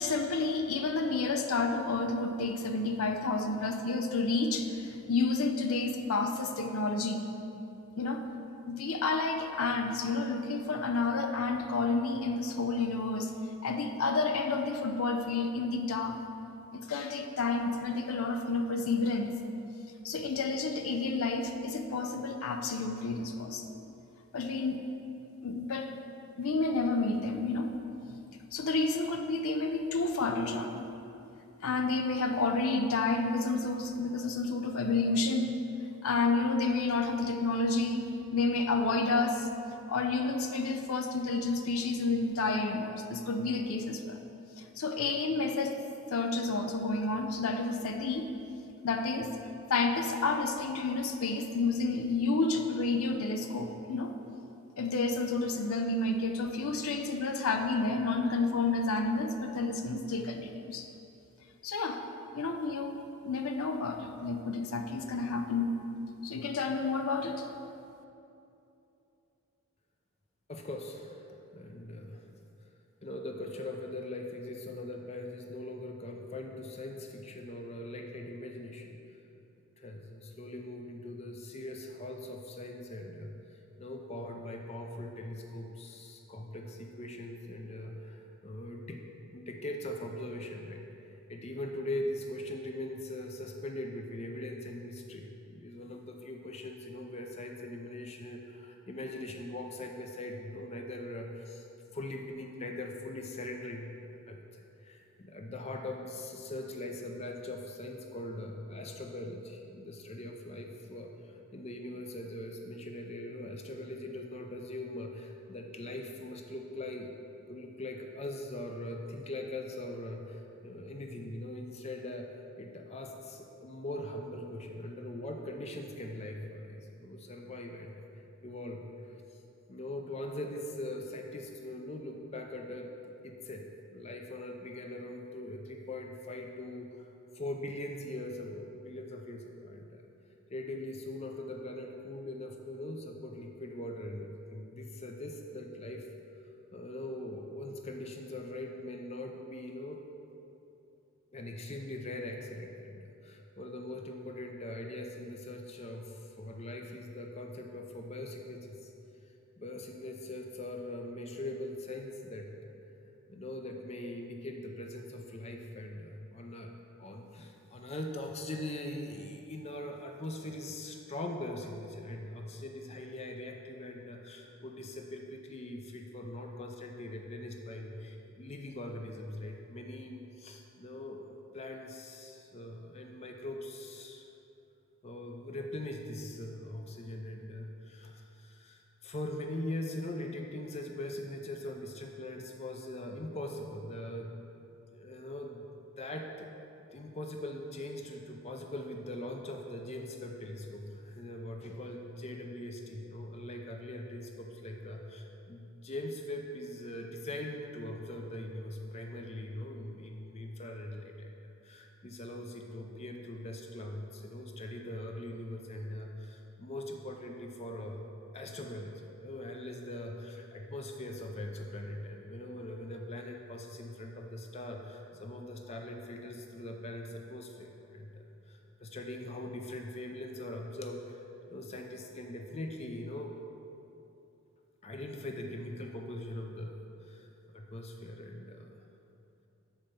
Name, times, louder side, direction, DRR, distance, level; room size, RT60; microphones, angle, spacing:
voice 1, 0.0-7.2 8.0-8.2 8.7-13.3 13.6-16.2 16.7-19.3 20.0-23.6 24.3-24.8 25.4-25.9 26.4-27.7 28.1-28.2 28.5-30.8 31.6-35.6 36.0-39.5 39.9-44.2 44.6-45.8 46.1-48.3 48.8-49.3 49.7-54.1 54.8-60.9 61.6-62.0 62.3-65.7 66.2-67.5, left 3 dB, 85° left, 6 dB, 0.5 m, -30 dB
voice 2, 70.5-72.3 72.6-72.7 73.0-79.0 79.8-89.0 89.3-101.7 101.9-117.1 117.5-122.3 122.6-129.4 129.7-132.9 133.2-140.0 140.5-146.1 146.7-150.1 151.3-158.9 159.6-162.5 163.3-166.7 167.0-184.3 185.0-194.3 194.9-195.7 196.0-196.5 196.9-211.3 211.6-218.0 218.3-233.4 234.8-238.7, left 1 dB, 30° left, 3 dB, 0.4 m, -41 dB
8.0 x 4.3 x 5.1 m, 2.8 s
head